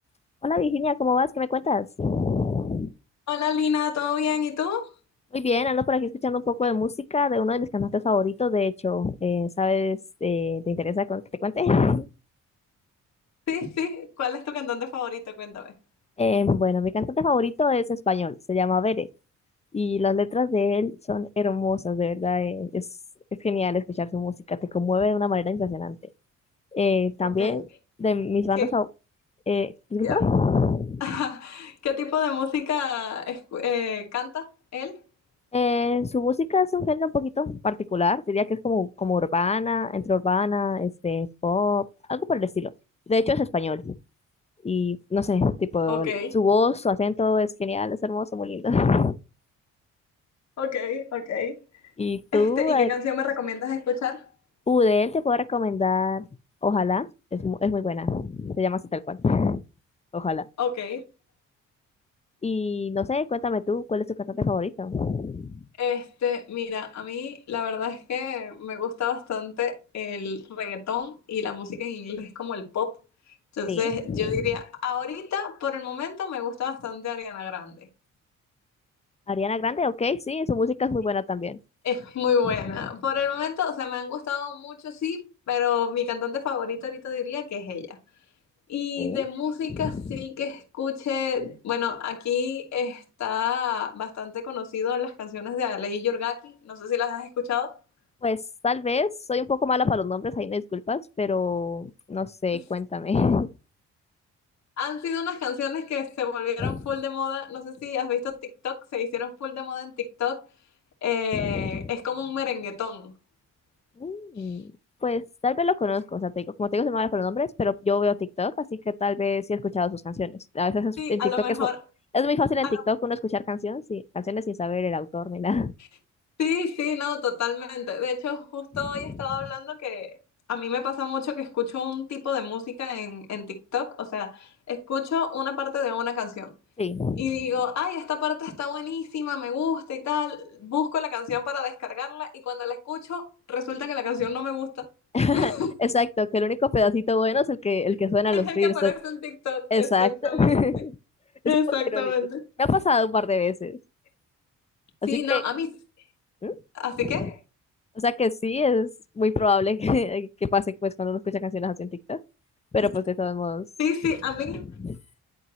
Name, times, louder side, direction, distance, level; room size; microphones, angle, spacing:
voice 1, 0.4-2.9 5.3-12.1 16.2-19.1 19.7-22.8 23.4-26.0 26.7-27.6 28.0-28.8 29.5-31.0 35.5-42.7 43.1-44.0 44.6-49.2 52.0-52.9 54.7-56.3 56.6-59.6 60.1-60.4 62.4-65.6 73.7-74.4 79.3-81.6 89.0-89.2 89.7-90.2 98.2-103.5 106.6-106.8 111.3-111.9 114.0-114.7 115.0-121.2 122.1-125.7 128.7-129.2 136.8-137.2 145.1-145.5 145.8-148.9 149.7-150.9 151.4-151.6 151.9-152.1 152.6-153.8 155.0-155.4 156.4-156.6 157.0-157.3 158.0-158.9 159.2-162.2 162.7-163.7 164.5-165.0, left 4 dB, 20° left, 0.6 m, -25 dB
voice 2, 3.3-4.9 13.5-15.7 27.2-27.6 28.6-28.7 30.0-30.2 31.0-34.4 34.7-35.0 45.9-46.3 50.6-51.5 52.3-54.3 60.6-61.0 65.8-72.9 73.5-77.9 81.8-87.9 88.7-97.7 104.8-110.4 111.0-113.1 114.4-114.5 121.0-121.8 122.6-122.8 126.4-130.1 130.5-136.5 137.2-143.2 143.5-144.9 145.3-145.7 148.3-150.5 151.4-152.4 155.1-155.7 156.7-157.4 163.8-164.6, left 7 dB, 65° left, 2.7 m, -29 dB
11.0 x 4.6 x 3.0 m
cardioid pair, 90°, 30 cm